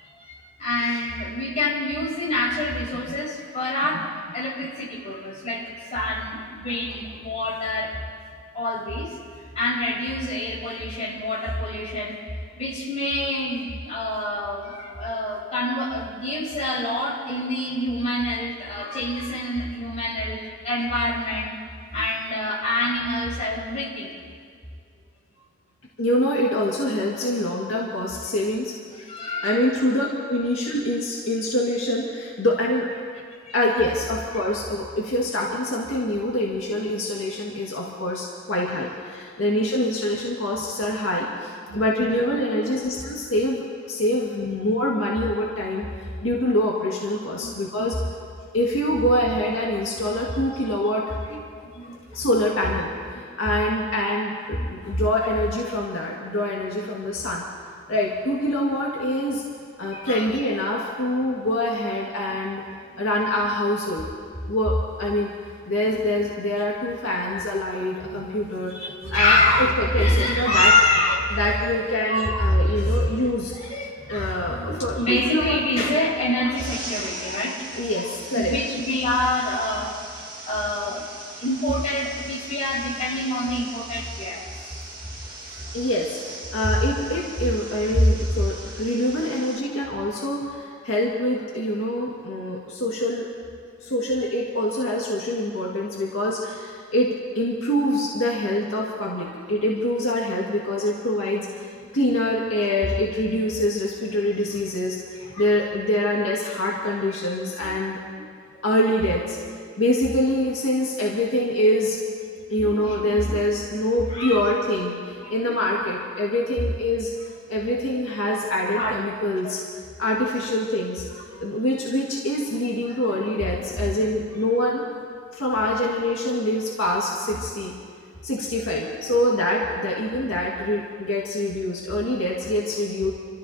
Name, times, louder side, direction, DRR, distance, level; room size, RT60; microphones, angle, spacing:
voice 1, 0.0-4.0 4.3-8.0 8.5-9.2 9.5-12.1 12.5-20.4 20.6-21.5 21.9-24.1 29.0-29.7 33.4-33.5 34.3-34.4 39.4-39.8 41.7-41.8 42.5-42.8 47.4-47.9 49.9-50.0 51.3-52.2 54.5-55.1 59.9-60.4 61.2-61.3 62.9-63.0 65.8-66.3 68.1-73.3 73.6-81.0 81.4-84.9 105.2-105.5 107.6-107.8 108.1-108.3 112.6-113.4 114.1-114.4 115.2-115.5 118.7-119.1 119.4-119.6 121.3-121.4 121.7-121.8 122.8-124.0 126.0-126.1, left 1 dB, 35° left, -6 dB, 5.0 m, -26 dB
voice 2, 26.0-28.7 29.4-32.9 33.5-48.0 48.5-51.1 52.1-57.4 57.9-59.4 59.8-62.6 63.0-64.1 64.5-65.3 65.7-68.7 69.1-70.7 71.3-73.5 74.1-75.6 77.8-78.6 85.7-93.3 93.8-97.1 97.4-101.7 101.9-105.0 105.4-108.0 108.6-109.4 109.8-112.0 112.5-117.1 117.5-119.6 120.0-121.0 121.4-124.8 125.3-127.7 128.2-133.1, left 1 dB, 80° left, -4 dB, 2.0 m, -25 dB
sound 1, 76.5-89.6, right 2 dB, 25° right, 1.8 m, -39 dB
27.5 x 14.0 x 2.8 m, 2.1 s
head